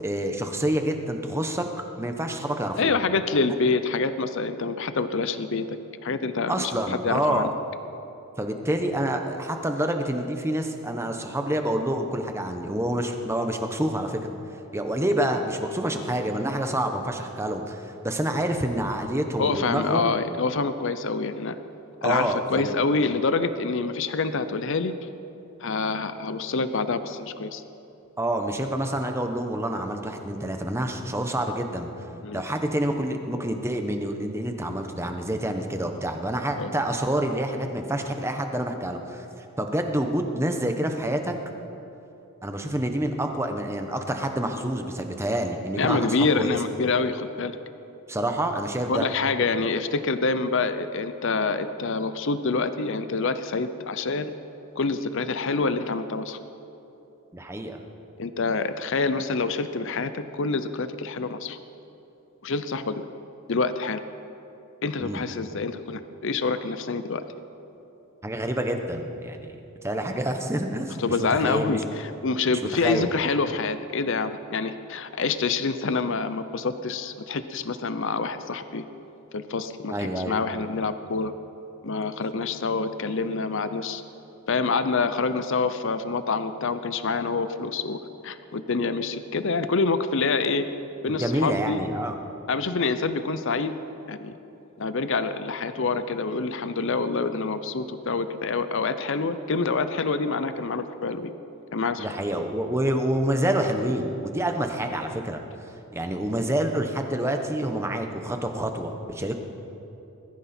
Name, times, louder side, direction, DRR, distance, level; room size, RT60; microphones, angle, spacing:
voice 1, 0.0-1.6 2.0-2.9 6.5-7.5 8.4-14.2 14.7-20.1 22.0-22.7 28.2-31.9 32.3-39.3 39.6-41.3 42.4-46.1 46.4-46.6 48.1-49.1 57.3-57.8 65.0-65.2 68.2-69.5 69.8-71.8 72.6-73.2 79.9-80.4 91.1-92.1 102.0-105.4 105.9-109.3, right 1 dB, 10° right, 5 dB, 1.0 m, -27 dB
voice 2, 2.8-5.8 6.0-7.5 19.4-21.6 22.0-24.9 25.6-27.6 32.2-32.4 36.6-36.7 45.8-47.6 48.9-54.3 54.8-56.4 58.2-61.6 62.4-63.1 63.5-64.0 64.8-67.2 71.0-78.8 79.3-81.3 81.8-84.0 84.5-88.0 88.2-90.6 91.0-91.8 92.5-93.7 94.1-94.3 94.8-101.3 101.7-102.1, left 4 dB, 60° left, 11 dB, 0.6 m, -26 dB
21.0 x 14.0 x 4.4 m, 2.9 s
head